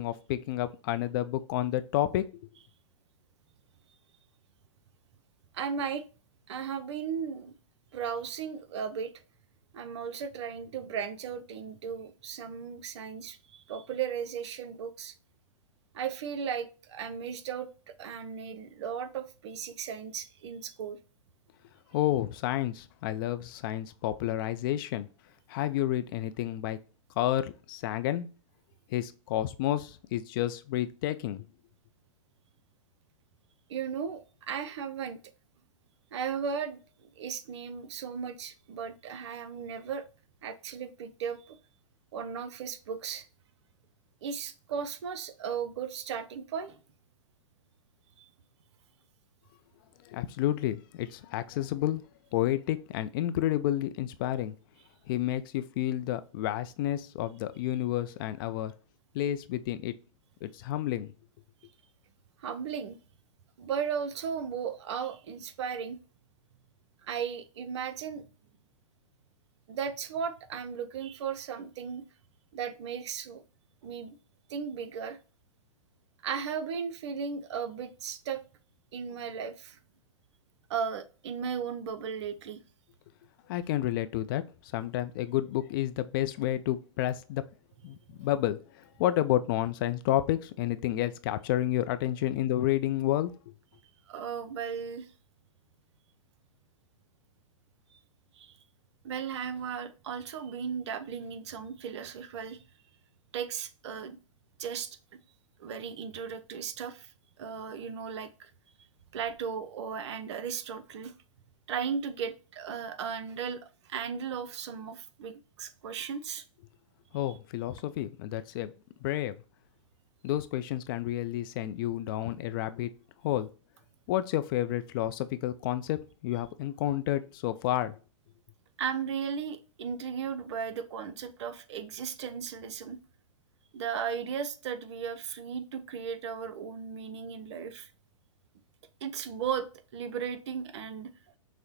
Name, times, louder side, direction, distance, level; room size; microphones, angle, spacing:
voice 1, 0.0-2.2 21.9-25.1 25.5-26.8 27.2-28.3 28.9-31.4 50.0-52.0 52.3-54.5 55.1-58.7 59.1-59.9 60.4-61.1 83.5-87.4 87.8-93.3 117.1-118.7 119.0-119.4 120.2-122.9 123.2-123.5 124.1-127.9, left 13 dB, 40° left, 0.4 m, -30 dB
voice 2, 5.5-6.0 6.5-7.5 7.9-9.1 9.7-15.1 15.9-21.0 33.7-35.2 36.1-36.8 37.2-40.0 40.4-41.6 42.1-43.3 44.2-46.8 48.2-48.3 62.4-63.0 63.6-66.0 67.0-68.3 69.7-72.0 72.5-73.4 73.8-74.2 74.5-75.2 76.2-78.4 78.9-79.8 80.7-82.6 94.1-95.1 97.9-98.0 98.3-98.5 99.0-102.6 103.3-104.2 104.6-105.0 105.6-107.1 107.4-108.5 109.1-111.1 111.7-116.4 128.8-133.0 133.7-137.9 139.0-139.7 139.9-141.1, right 7 dB, 55° right, 0.6 m, -36 dB
6.1 x 2.1 x 2.9 m
figure-of-eight pair, 110°, 17 cm